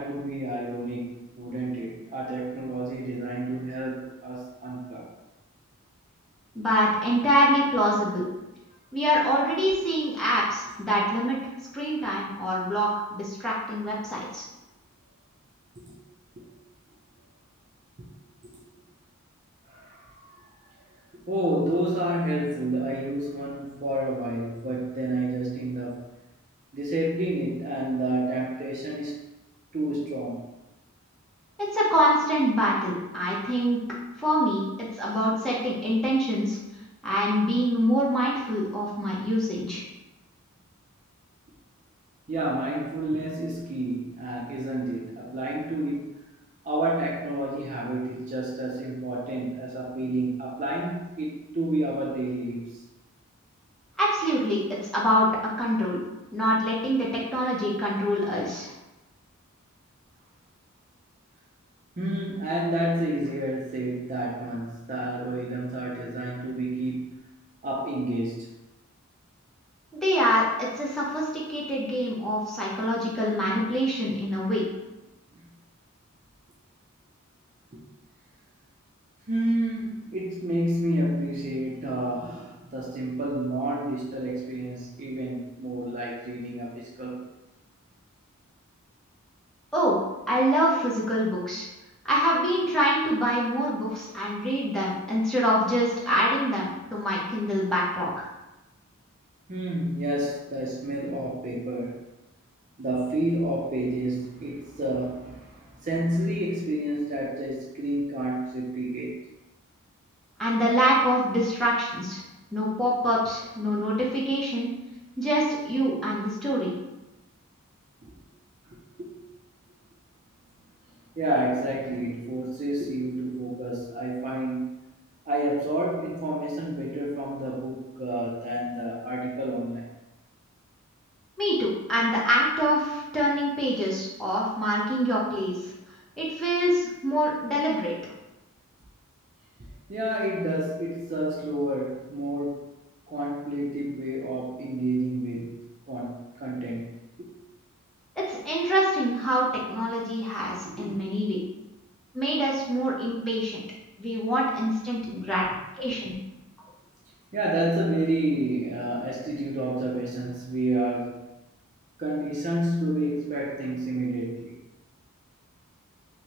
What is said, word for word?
to be ironic, wouldn't it? A technology designed to help us unplug. but entirely plausible. We are already seeing apps that limit screen time or block distracting websites. Oh, those are helpful. I used one for a while, but then I just end up disabling it, and the temptation is too strong. It's a constant battle. I think for me, it's about setting intentions and being more mindful of my usage. Yeah, mindfulness is key, uh, isn't it? Applying to it, our technology habit is just as important as appealing, applying it to be our daily lives. Absolutely, it's about a control, not letting the technology control us. Hmm, and that's easier said that once the algorithms are designed to be keep up engaged. They are, it's a sophisticated game of psychological manipulation in a way. Hmm, it makes me appreciate uh, the simple non-digital experience even more, like reading a physical book. Oh, I love physical books. I have been trying to buy more books and read them instead of just adding them to my Kindle backlog. Hmm, yes, the smell of paper, the feel of pages, it's a sensory experience that the screen can't replicate. And the lack of distractions. No pop ups, no notification, just you and the story. Yeah, exactly. It forces you to focus. I find I absorb information better from the book uh, than the article online. Me too. And the act of turning pages, of marking your place, it feels more deliberate. Yeah, it does. It's a slower, more contemplative way of engaging with con- content. It's interesting how technology has, in many ways, made us more impatient. We want instant gratification. Yeah, that's a very uh, astute observations. We are conditioned to be expect things immediately.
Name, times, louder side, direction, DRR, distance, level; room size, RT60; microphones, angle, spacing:
voice 1, 0.0-5.1 15.8-15.9 16.4-16.5 18.0-18.1 18.4-18.5 19.7-20.4 21.1-26.0 26.7-29.2 29.7-30.4 42.3-46.2 46.6-52.8 62.0-67.2 67.6-68.5 72.6-72.8 74.4-74.5 75.3-75.4 79.3-87.3 99.5-102.0 102.8-109.2 118.0-118.2 118.7-119.1 121.2-124.7 125.3-129.9 139.9-142.7 143.1-145.6 145.9-147.3 150.6-151.0 155.2-155.3 157.3-161.3 162.0-164.5, right 1 dB, 35° right, -3 dB, 0.5 m, -29 dB
voice 2, 6.5-8.3 8.9-11.4 11.7-14.4 31.6-33.8 34.2-36.6 37.0-39.8 54.0-55.3 55.6-56.0 56.3-58.7 69.9-74.6 89.7-90.0 90.3-91.7 92.0-98.3 110.4-112.2 112.5-114.7 115.2-116.7 131.4-135.7 136.2-138.0 148.2-151.4 152.1-153.6 154.0-155.5 155.8-156.1, equal, ahead, -7 dB, 0.6 m, -25 dB
3.0 x 2.7 x 2.9 m, 0.99 s
head